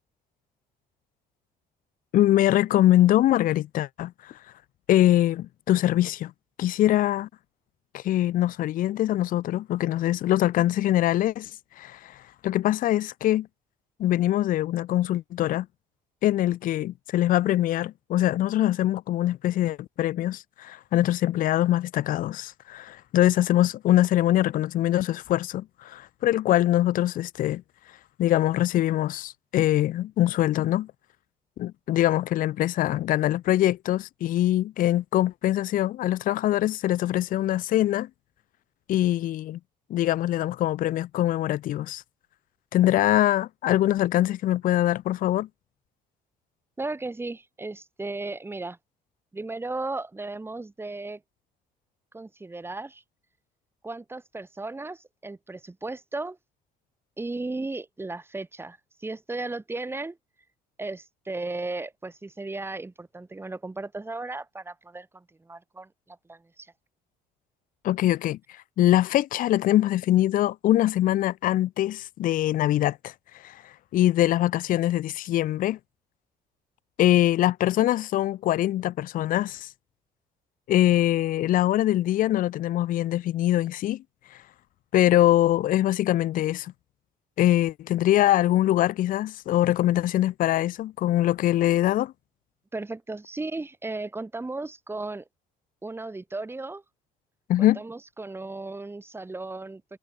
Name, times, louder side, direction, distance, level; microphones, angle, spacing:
voice 1, 2.1-4.4 4.9-6.3 6.6-7.3 7.9-11.5 11.8-13.5 14.0-15.7 16.2-27.6 28.2-30.9 31.6-38.1 38.9-39.6 39.9-42.0 42.7-45.5 67.8-73.1 73.4-75.8 77.0-79.7 80.7-84.0 84.3-84.4 84.9-86.7 87.4-92.1 97.5-97.8, left 13 dB, 55° left, 0.5 m, -23 dB
voice 2, 46.8-48.8 49.3-51.2 52.1-53.0 53.8-56.4 57.2-60.2 60.8-66.7 92.7-95.3 95.8-96.8 97.6-100.0, right 2 dB, 15° right, 2.3 m, -35 dB
cardioid pair, 110°, 17 cm